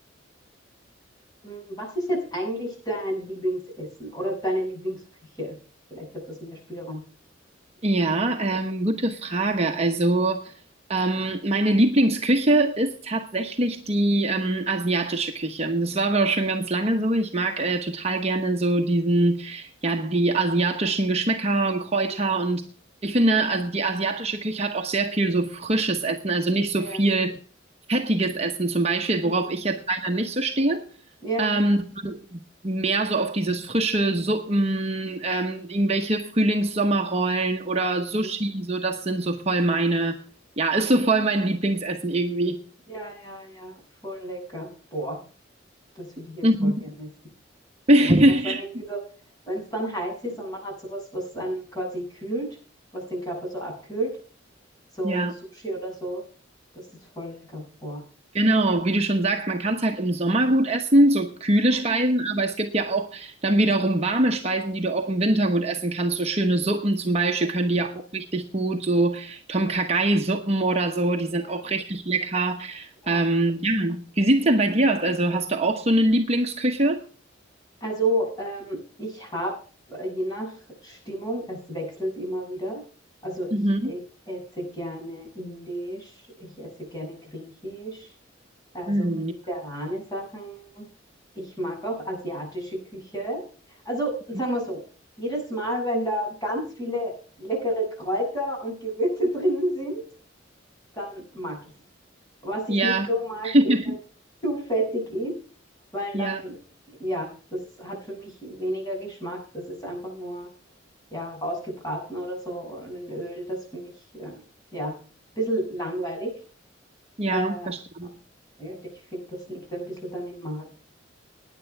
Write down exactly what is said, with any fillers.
Hm, was ist jetzt eigentlich dein Lieblingsessen oder deine Lieblingsküche? Vielleicht etwas mehr Spielraum. Ja, ähm, gute Frage. Also ähm, meine Lieblingsküche ist tatsächlich die ähm, asiatische Küche. Das war aber auch schon ganz lange so. Ich mag äh, total gerne so diesen, ja, die asiatischen Geschmäcker und Kräuter und ich finde, also die asiatische Küche hat auch sehr viel so frisches Essen, also nicht so Ja, viel fettiges Essen zum Beispiel, worauf ich jetzt leider nicht so stehe. ja, Ähm, mehr so auf dieses frische Suppen, ähm, irgendwelche Frühlings-Sommerrollen oder Sushi, so das sind so voll meine, ja, ist so voll mein Lieblingsessen irgendwie. ja, ja, ja, voll lecker. Boah, das würde ich jetzt voll Mhm. gerne essen. Aber ich muss sagen, wenn es dann heiß ist und man hat sowas, was dann quasi kühlt, was den Körper so abkühlt, so Ja. Sushi oder so, das ist voll lecker. Boah. Genau, wie du schon sagst, man kann es halt im Sommer gut essen, so kühle Ja, Speisen, aber es gibt ja auch dann wiederum warme Speisen, die du auch im Winter gut essen kannst. So schöne Suppen zum Beispiel können die ja auch richtig gut, so Tom Kha-Gai-Suppen oder so, die sind auch richtig lecker. Ähm, ja, wie sieht's denn bei dir aus? Also hast du auch so eine Lieblingsküche? also ähm, ich habe äh, je nach Stimmung, es wechselt immer wieder. Also ich Mhm. e- esse gerne Indisch, ich esse gerne Griechisch, also Mhm. mediterrane Sachen. Ich mag auch asiatische Küche. Also sagen wir so, jedes Mal, wenn da ganz viele leckere Kräuter und Gewürze drinnen sind, dann mag ich es. Was ich nicht Ja, so mag, ist, wenn es zu fettig ist, weil ja, dann, ja, das hat für mich weniger Geschmack. Das ist einfach nur, ja, rausgebraten oder so in Öl. Das finde ich, ja, ja, ein bisschen langweilig. ja, verstehe. Äh, ich finde, das liegt ein bisschen dann im Magen.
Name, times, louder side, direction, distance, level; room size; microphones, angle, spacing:
voice 1, 1.4-5.0 5.4-5.6 5.9-7.0 22.1-22.2 26.8-27.0 29.3-29.4 31.2-31.8 37.7-37.8 42.9-43.7 44.0-45.2 46.0-47.1 48.0-49.0 49.5-52.5 52.9-54.1 54.9-55.3 55.6-56.2 56.7-56.9 57.2-58.0 67.4-67.5 71.3-71.6 73.0-73.2 77.8-79.6 79.9-80.5 80.8-82.8 83.2-83.5 83.8-84.0 84.3-88.1 88.7-90.9 91.4-93.4 93.9-94.8 95.2-97.1 97.4-100.0 100.9-101.6 102.4-104.0 104.4-105.3 105.9-106.6 107.0-110.5 111.1-113.9 114.2-114.4 114.7-114.9 115.4-116.3 117.3-117.7 118.6-118.8 119.1-120.7, right 1 dB, 20° left, 7.1 m, -31 dB
voice 2, 7.8-10.5 10.9-22.6 23.0-27.3 27.9-30.8 31.4-40.2 40.6-42.6 46.4-46.7 47.9-48.6 55.0-55.3 58.3-77.0 83.5-83.9 88.9-89.3 102.7-103.1 103.4-103.9 106.1-106.4 117.2-118.1, right 2 dB, 35° right, 1.0 m, -23 dB
18.5 x 9.9 x 3.4 m
head